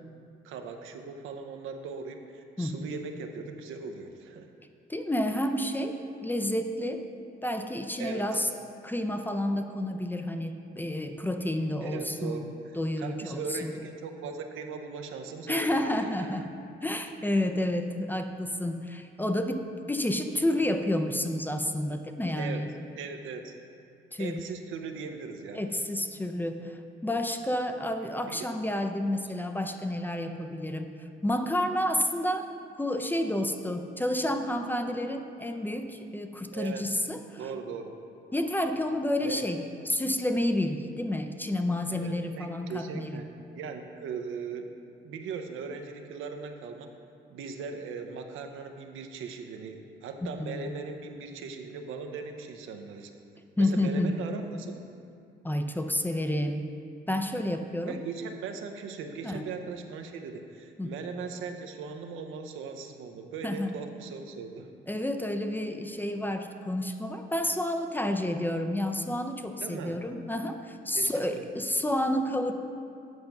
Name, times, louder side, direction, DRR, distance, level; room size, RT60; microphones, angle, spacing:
voice 1, 0.4-4.5 8.0-8.4 11.8-16.3 22.4-22.6 23.0-23.5 24.2-25.6 28.3-28.5 36.5-36.8 37.4-37.9 39.2-39.4 41.9-44.7 45.0-46.9 47.3-53.1 53.6-54.8 57.9-64.7 69.6-70.0 71.0-71.4, right 5 dB, 85° right, 5 dB, 0.7 m, -39 dB
voice 2, 2.6-2.9 4.9-7.1 7.4-8.5 8.8-12.4 12.8-13.8 15.5-16.5 16.8-22.7 24.1-24.4 25.5-30.9 31.2-32.5 32.8-37.4 38.3-39.6 39.8-43.2 50.4-50.6 53.6-54.2 55.4-56.7 57.1-58.0 59.2-59.4 60.8-61.0 63.4-63.7 64.9-72.5, left 1 dB, 10° left, 6 dB, 0.5 m, -30 dB
8.0 x 5.3 x 5.8 m, 2.5 s
cardioid pair, 90°, 20 cm